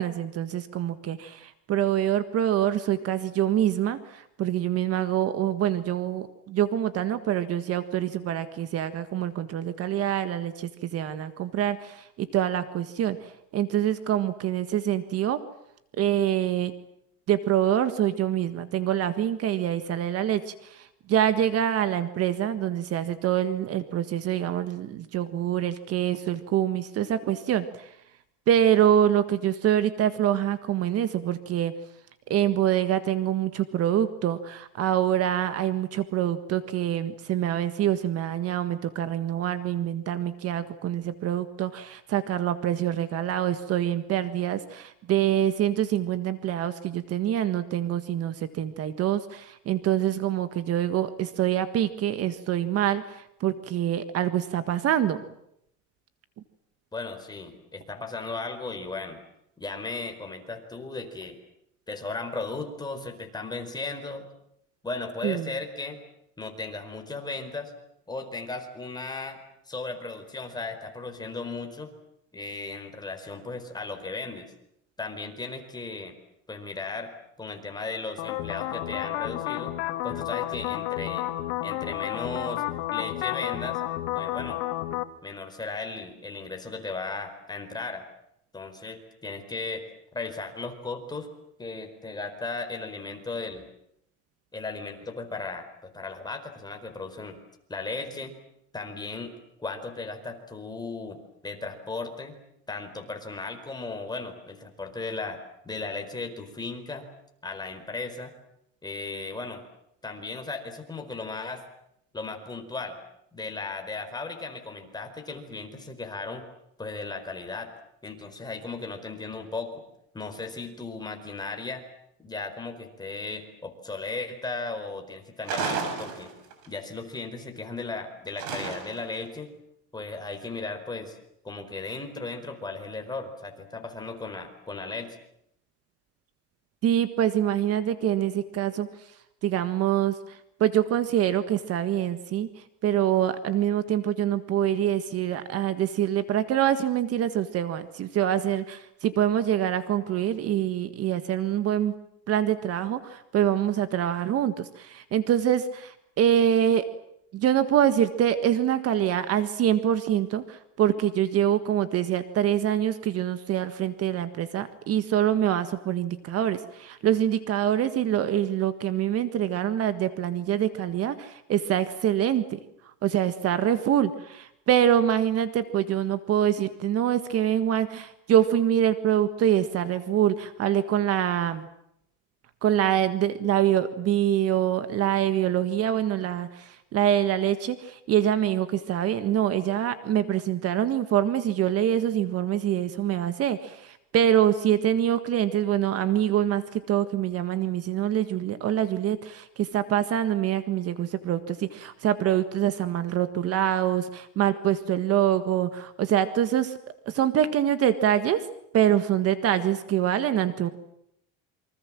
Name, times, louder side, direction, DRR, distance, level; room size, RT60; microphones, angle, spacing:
voice 1, 0.0-15.4 16.0-16.7 17.3-27.9 28.5-31.7 32.3-55.2 65.2-65.5 136.8-138.9 139.4-142.5 142.8-151.9 152.3-156.9 157.3-172.6 173.0-181.7 182.6-206.8 207.1-208.4 208.7-210.7, right 11 dB, 50° right, 11 dB, 1.6 m, -25 dB
voice 2, 56.9-59.2 59.6-61.4 61.9-64.3 64.8-66.0 66.4-67.7 68.1-69.4 69.7-71.9 72.3-74.5 75.0-76.2 76.5-77.1 77.4-79.8 80.0-81.3 81.6-82.6 82.9-83.8 84.1-84.6 85.2-88.0 88.5-89.8 90.1-91.3 91.6-93.7 94.5-97.4 97.7-98.3 98.7-99.3 99.6-102.3 102.7-105.4 105.6-107.1 107.4-108.3 108.8-109.6 110.0-111.6 112.1-113.0 113.3-116.4 116.8-117.7 118.0-119.8 120.1-121.8 122.2-126.3 126.7-129.5 129.9-131.2 131.4-135.2, left 3 dB, 10° left, 4 dB, 4.6 m, -36 dB
sound 1, 78.2-85.0, left 15 dB, 85° left, 2.1 m, -31 dB
sound 2, 125.4-126.7 128.4-129.1, right 6 dB, 65° right, 7.5 m, -32 dB
28.0 x 24.5 x 7.6 m, 0.76 s
cardioid pair, 135°, 32 cm